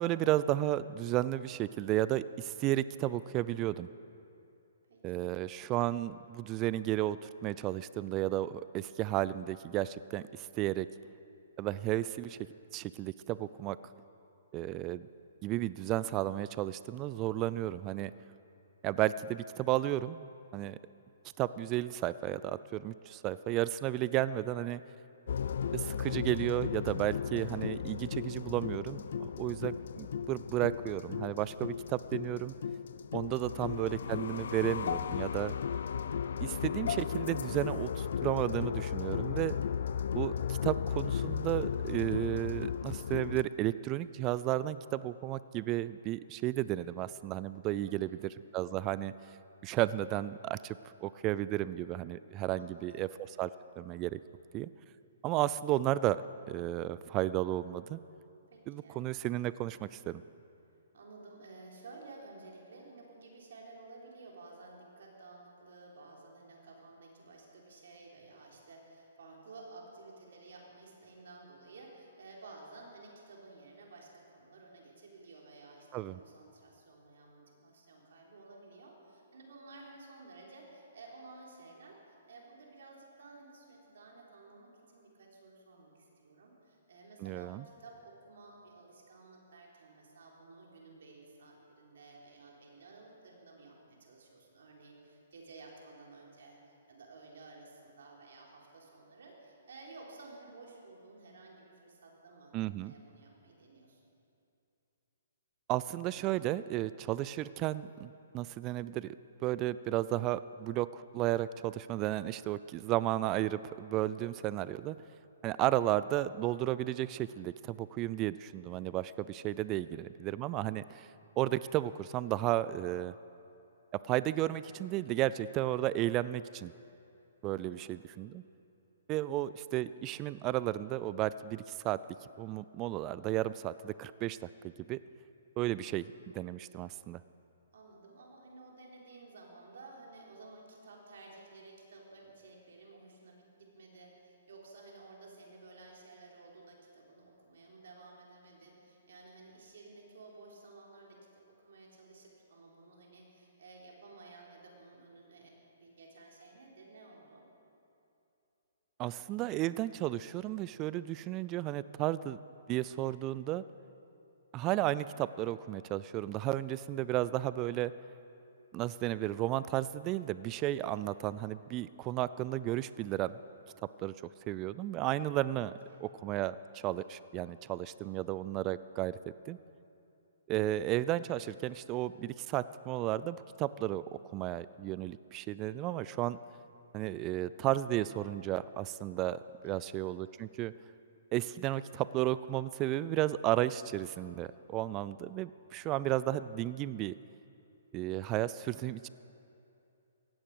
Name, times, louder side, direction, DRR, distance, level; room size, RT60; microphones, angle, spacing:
voice 1, 0.0-3.9 5.0-10.9 11.6-12.4 12.7-13.8 14.5-15.1 15.4-18.1 18.8-20.3 20.5-20.8 21.4-24.8 25.7-32.5 33.1-35.5 36.4-39.6 40.2-48.1 48.5-49.1 49.6-53.1 53.4-53.5 53.8-54.2 54.5-54.7 55.2-56.2 56.5-58.0 58.7-60.2 75.9-76.2 87.2-87.6 102.5-102.9 105.7-109.1 109.4-115.0 115.4-121.1 121.4-123.1 124.0-126.7 127.4-128.4 129.1-132.0 132.4-134.4 134.6-135.0 135.6-137.2 159.0-162.4 162.7-163.6 164.5-167.9 168.7-173.4 174.0-174.1 174.5-175.7 176.0-179.2 179.5-179.6 180.5-184.0 184.3-186.4 186.9-190.7 191.3-197.1 197.9-199.1, right 14 dB, 30° right, 17 dB, 0.4 m, -33 dB
voice 2, 4.9-5.4 33.2-33.6 47.8-48.2 52.6-53.1 58.5-59.0 60.9-102.5 102.8-104.0 119.8-120.2 127.5-128.0 137.7-155.6 155.8-157.5 175.6-176.0 189.6-189.9, right 3 dB, 65° right, -1 dB, 3.6 m, -54 dB
sound 1, 25.3-43.4, left 7 dB, 60° left, 0.4 m, -35 dB
17.5 x 15.5 x 4.9 m, 2.7 s
figure-of-eight pair, 125°, 0 cm